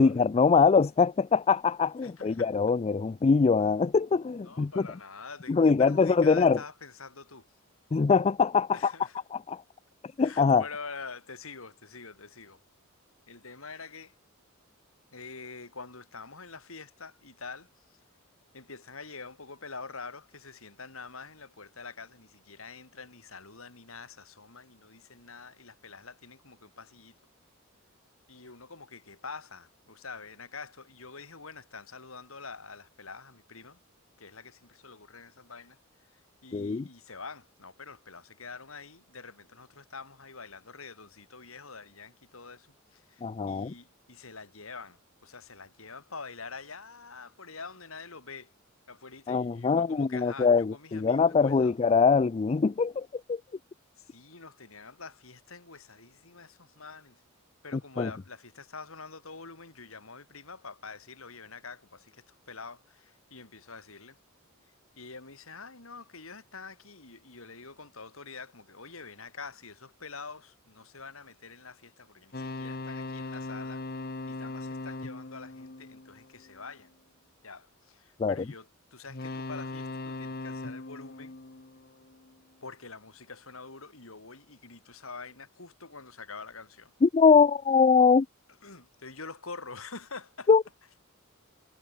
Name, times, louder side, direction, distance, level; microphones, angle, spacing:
voice 1, 0.0-4.8 5.5-6.6 7.9-8.9 9.3-9.6 10.2-10.6 36.5-36.8 43.2-43.7 49.3-53.4 58.0-58.1 78.2-78.4 87.0-88.3 90.5-90.6, left 5 dB, 30° left, 0.3 m, -23 dB
voice 2, 2.0-2.5 4.3-7.5 8.7-9.2 10.2-12.6 13.3-14.1 15.1-17.7 18.5-27.2 28.3-33.8 34.2-35.8 36.4-48.5 48.9-51.7 54.0-57.2 57.6-64.2 65.0-73.8 74.3-76.9 77.4-81.3 82.6-86.9 88.6-90.5, left 4 dB, 70° left, 3.8 m, -46 dB
sound 1, 72.3-76.7 79.1-82.4, left 2 dB, 45° left, 1.3 m, -39 dB
head